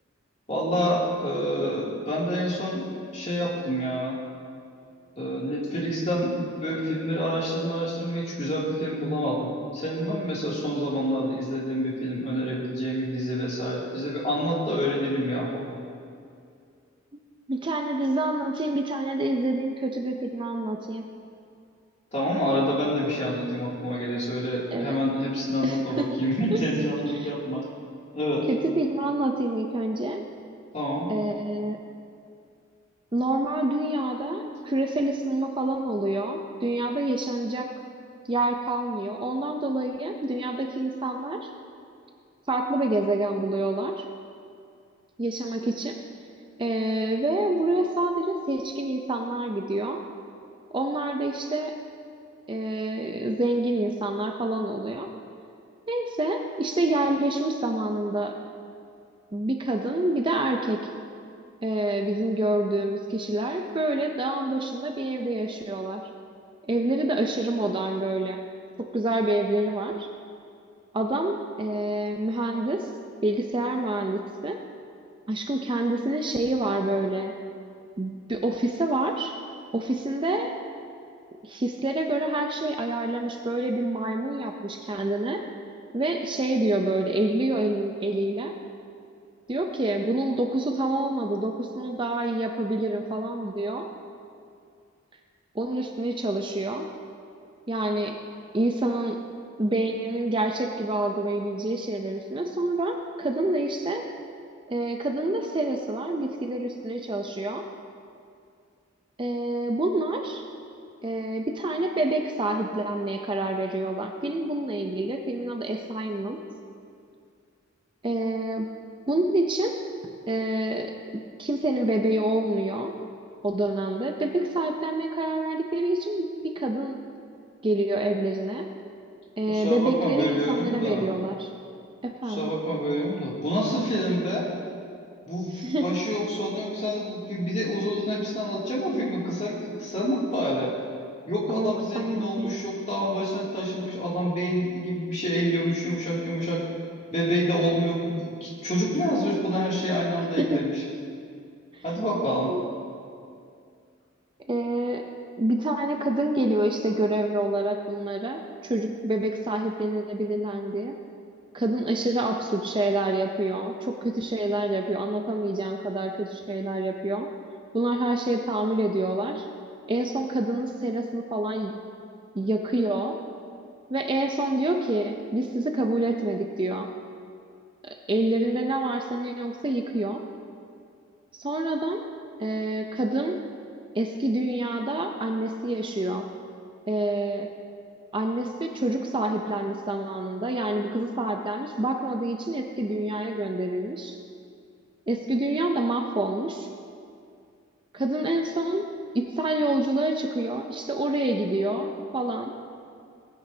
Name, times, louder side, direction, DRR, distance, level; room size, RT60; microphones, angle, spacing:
voice 1, 0.5-2.8 3.1-4.2 5.2-15.6 22.1-27.6 28.1-28.4 30.7-31.1 129.5-131.0 132.3-134.4 135.2-140.7 141.3-146.6 147.1-150.7 151.8-152.5, equal, 35° left, -6 dB, 2.6 m, -27 dB
voice 2, 17.5-21.1 24.7-25.0 25.6-26.0 26.5-26.6 27.1-27.3 28.5-30.2 31.1-31.8 33.1-37.7 38.3-41.5 42.5-44.0 45.2-46.0 46.6-50.0 50.7-51.8 52.5-55.1 55.9-58.4 59.3-60.9 61.6-66.0 66.6-68.4 68.8-70.1 70.9-72.9 73.2-74.6 75.3-77.3 78.0-79.4 79.7-80.6 81.4-85.4 85.9-88.5 89.5-93.9 95.5-96.9 97.7-98.2 98.5-99.2 99.6-104.0 104.7-107.6 109.2-110.4 111.0-116.4 118.0-118.7 119.1-119.8 120.3-120.9 121.4-122.9 123.4-127.0 127.6-128.7 129.4-131.5 132.0-132.5 135.5-135.9 141.5-142.6 150.4-150.6 151.7-151.8 152.5-152.6 154.5-155.1 155.4-160.9 161.5-167.3 167.7-169.5 169.9-171.7 172.3-173.2 173.9-176.9 177.8-180.2 181.3-182.1 182.4-183.4 183.9-186.3 186.9-187.5 188.1-194.2 195.1-196.7 197.9-198.8 199.1-202.5, right 1 dB, 25° right, 3 dB, 0.5 m, -27 dB
19.0 x 10.0 x 2.8 m, 2.4 s
head